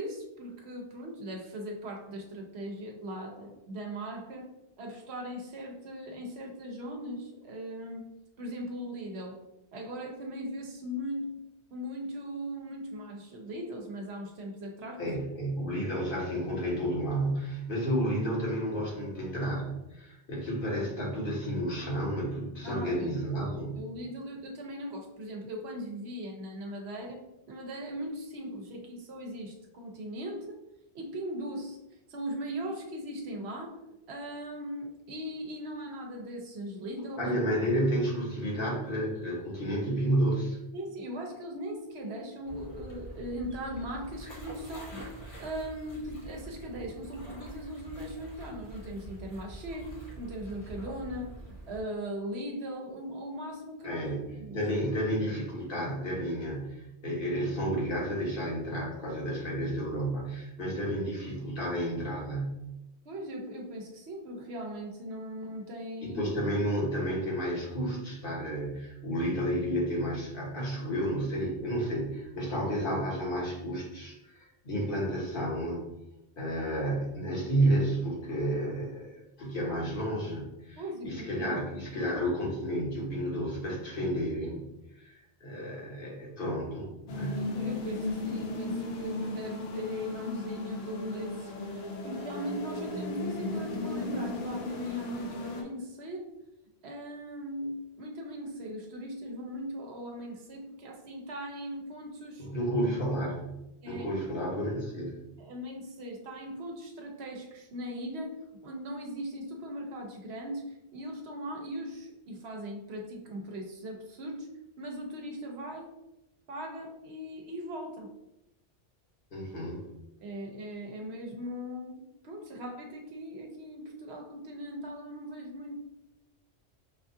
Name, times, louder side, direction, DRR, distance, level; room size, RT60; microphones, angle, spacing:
voice 1, 0.0-4.5 4.8-9.4 9.7-11.4 11.7-15.2 22.6-23.1 23.7-27.2 27.5-30.5 30.9-31.8 32.1-33.8 34.1-37.3 40.7-45.0 45.4-51.3 51.7-54.6 63.0-66.2 80.8-81.6 81.9-82.1 87.4-96.3 96.8-102.5 103.8-104.1 105.4-108.4 108.6-114.5 114.8-115.9 116.5-118.1 120.2-125.8, equal, 70° right, 1 dB, 1.1 m, -39 dB
voice 2, 15.0-23.8 37.2-40.6 53.8-62.6 66.0-75.8 76.4-79.1 79.4-84.6 84.9-87.7 102.4-103.5 103.9-105.2 119.3-119.8, right 1 dB, 50° left, -4 dB, 1.4 m, -31 dB
sound 1, 42.4-51.8, right 1 dB, 35° left, 0.7 m, -45 dB
sound 2, 87.1-95.6, left 2 dB, 70° left, 0.9 m, -36 dB
5.6 x 2.4 x 2.6 m, 0.92 s
omnidirectional pair, 1.1 m